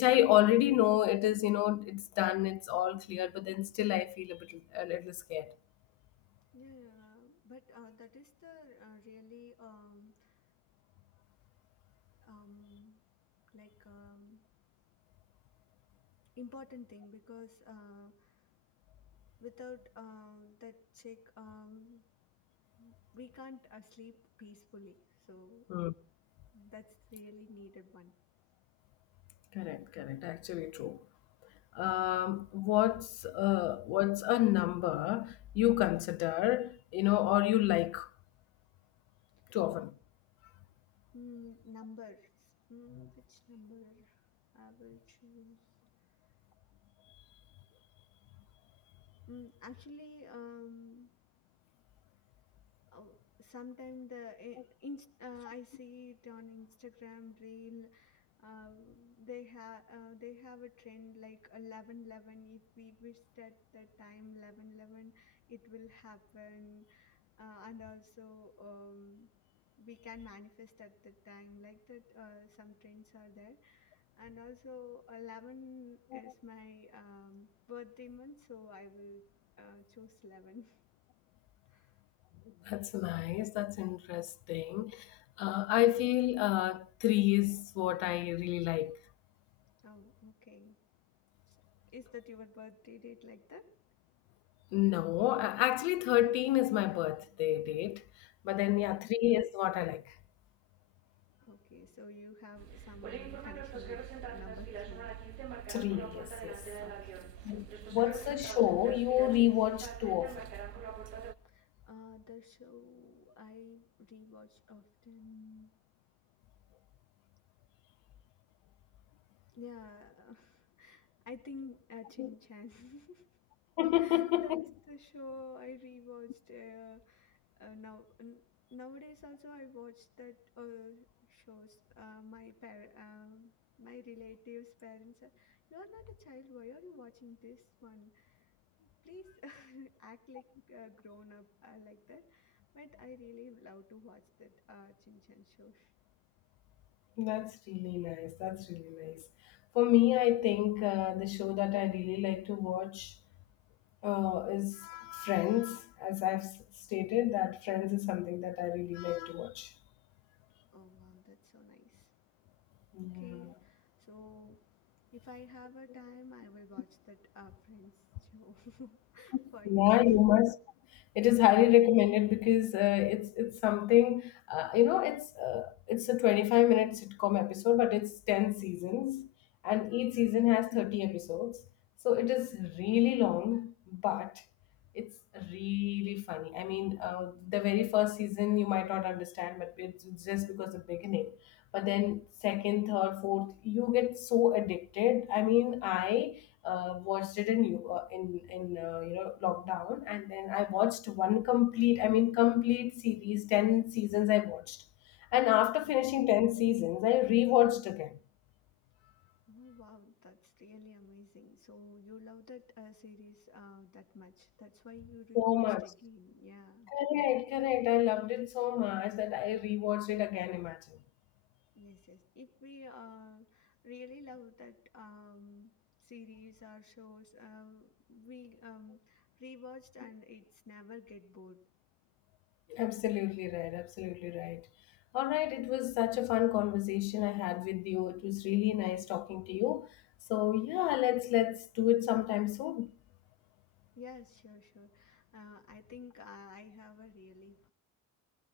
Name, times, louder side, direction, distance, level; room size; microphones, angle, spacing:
voice 1, 0.0-5.5 25.7-25.9 29.5-31.0 31.7-38.1 39.5-40.0 76.1-76.2 82.7-89.0 94.7-98.0 98.4-100.1 105.7-106.6 107.4-110.5 122.2-122.3 123.8-124.6 147.2-149.2 149.7-153.1 154.0-156.6 156.9-159.7 162.9-163.5 169.3-170.6 171.1-179.3 179.6-181.6 182.0-184.4 184.9-191.4 191.7-204.8 205.3-208.2 215.3-215.9 216.9-221.0 232.7-234.7 235.1-239.9 240.3-242.9, left 16 dB, 60° left, 0.8 m, -30 dB
voice 2, 6.5-10.4 12.2-13.0 13.5-14.4 16.4-18.4 19.4-22.0 22.8-25.6 26.5-28.1 41.1-44.2 44.5-45.6 49.3-51.1 52.9-69.3 69.8-79.2 79.6-80.8 81.7-81.9 89.8-90.8 91.5-91.6 91.9-93.7 98.6-99.1 101.4-105.1 106.8-108.1 111.4-115.7 119.5-123.3 124.0-124.6 124.9-128.4 128.7-133.5 133.8-138.5 138.8-145.9 160.7-162.1 163.2-164.6 165.1-167.9 168.2-170.3 180.1-180.3 205.7-206.0 209.5-216.9 221.7-225.7 226.0-231.6 240.6-240.7 244.0-247.7, left 5 dB, 35° left, 2.8 m, -51 dB
sound 1, 102.6-111.3, right 8 dB, 85° right, 0.8 m, -44 dB
21.0 x 14.5 x 4.3 m
figure-of-eight pair, 45°, 48 cm